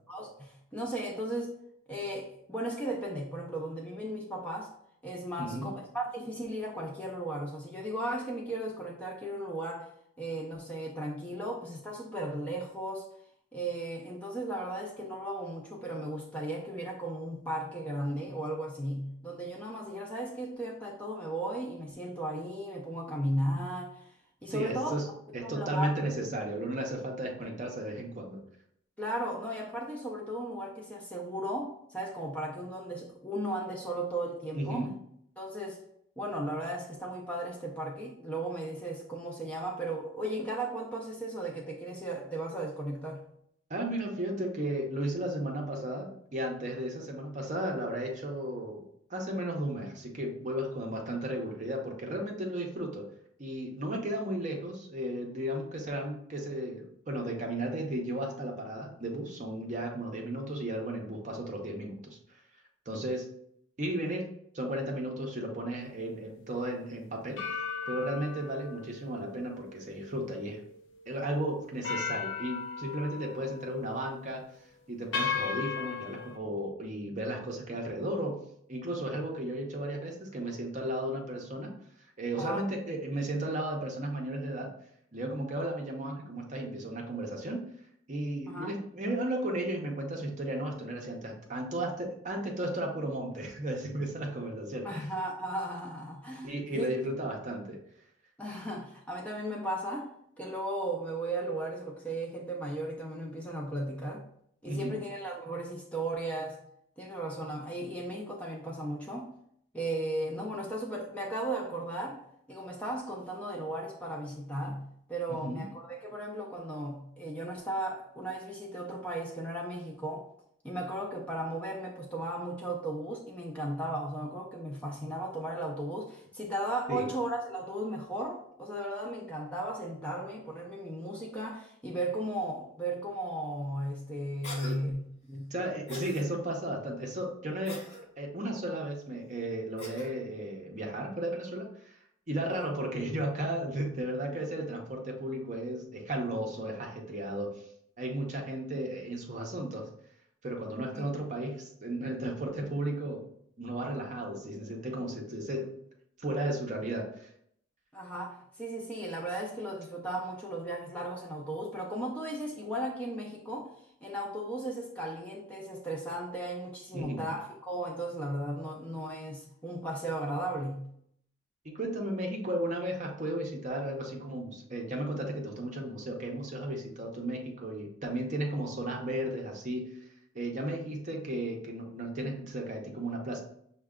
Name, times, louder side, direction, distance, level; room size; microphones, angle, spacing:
voice 1, 0.1-1.5 1.9-4.8 5.0-9.9 10.2-13.1 13.5-24.1 24.4-25.0 25.4-26.0 29.0-34.9 35.4-35.8 36.2-43.3 82.4-82.6 88.5-88.7 94.8-96.9 98.4-104.3 104.6-106.6 107.0-109.3 109.7-120.3 120.6-135.5 142.5-142.7 150.9-151.1 157.9-170.9, right 1 dB, 5° left, 0.5 m, -36 dB
voice 2, 24.5-28.4 34.5-34.9 43.7-53.1 53.4-62.2 62.9-63.3 63.8-64.3 64.5-67.4 67.9-70.6 71.1-74.4 74.9-78.4 78.7-81.7 82.2-84.7 85.1-87.6 88.1-94.9 96.4-97.8 104.7-105.0 115.3-115.7 126.9-127.1 134.6-134.8 135.5-137.8 138.2-141.9 142.3-147.6 148.0-149.9 150.4-153.3 153.6-155.7 156.2-157.3 166.9-167.3 171.6-179.9 180.3-183.4, right 1 dB, 35° right, 0.7 m, -34 dB
sound 1, 65.8-66.0 67.4-70.8 71.2-71.3 71.8-73.7 74.0-74.3 75.1-76.4, left 5 dB, 70° left, 0.6 m, -37 dB
Cough, 134.4-134.8 135.9-136.2 137.7-138.0 139.8-140.1, equal, 30° left, 1.0 m, -42 dB
5.9 x 2.2 x 3.6 m
head